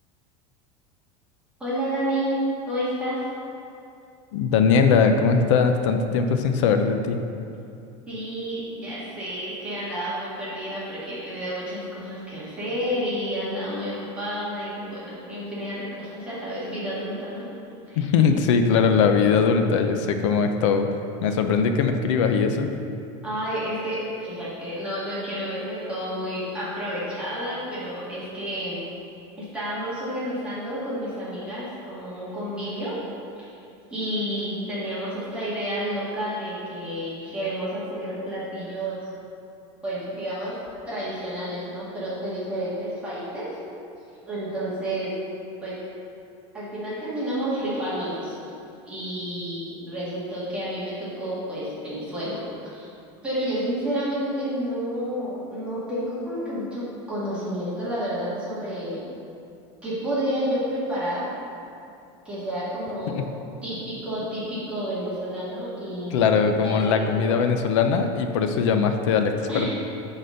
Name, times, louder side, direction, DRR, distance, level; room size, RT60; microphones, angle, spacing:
voice 1, 1.6-2.4 2.7-3.2 8.1-17.5 17.9-18.1 23.2-28.8 29.4-33.0 33.4-33.5 33.9-39.1 39.8-40.6 40.9-43.5 44.3-45.2 45.6-45.8 46.5-48.4 48.9-52.9 53.2-59.1 59.8-61.3 62.3-63.2 63.6-66.3 66.6-67.4 69.5-69.7, equal, 5° right, -10 dB, 1.9 m, -30 dB
voice 2, 4.3-7.2 18.0-20.9 21.2-22.7 63.1-63.2 66.1-69.7, left 5 dB, 75° left, 6 dB, 0.7 m, -20 dB
9.4 x 4.1 x 6.5 m, 2.6 s
supercardioid pair, 175°, 16 cm